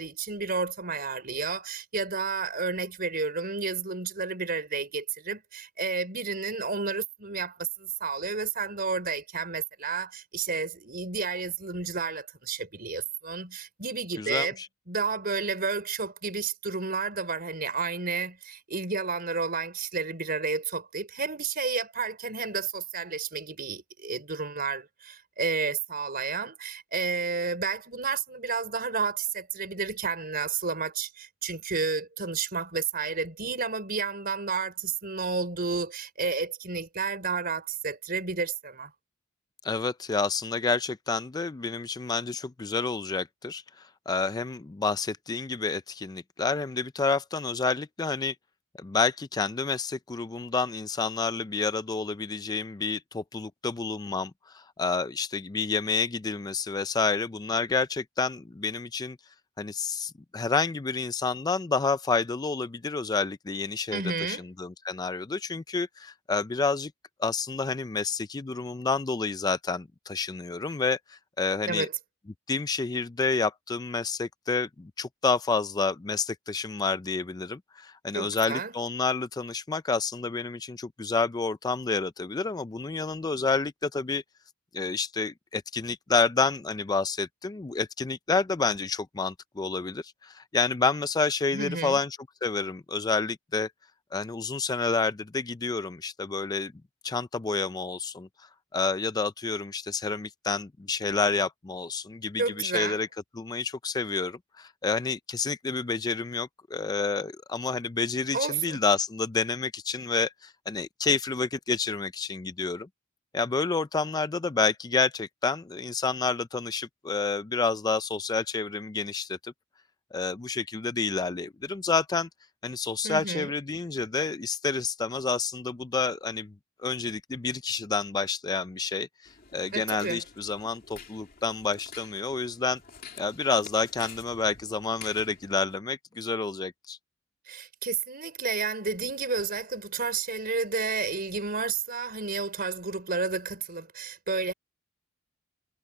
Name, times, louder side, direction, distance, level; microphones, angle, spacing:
voice 1, 0.0-14.6 14.9-38.9 63.9-64.4 71.7-71.9 78.1-78.7 91.5-92.0 102.4-103.0 108.3-108.8 123.0-123.5 129.7-130.2 137.5-144.5, right 4 dB, 45° right, 4.8 m, -31 dB
voice 2, 14.2-14.7 39.6-48.3 48.8-59.2 59.6-66.9 67.2-71.9 72.5-84.2 84.7-92.1 92.4-93.7 94.1-96.7 97.0-98.3 98.7-103.1 103.4-112.9 113.3-119.5 120.1-122.3 122.6-126.5 126.8-132.8 133.2-137.0, left 4 dB, 20° left, 0.4 m, -29 dB
sound 1, 129.3-135.8, left 6 dB, 45° left, 2.8 m, -48 dB
head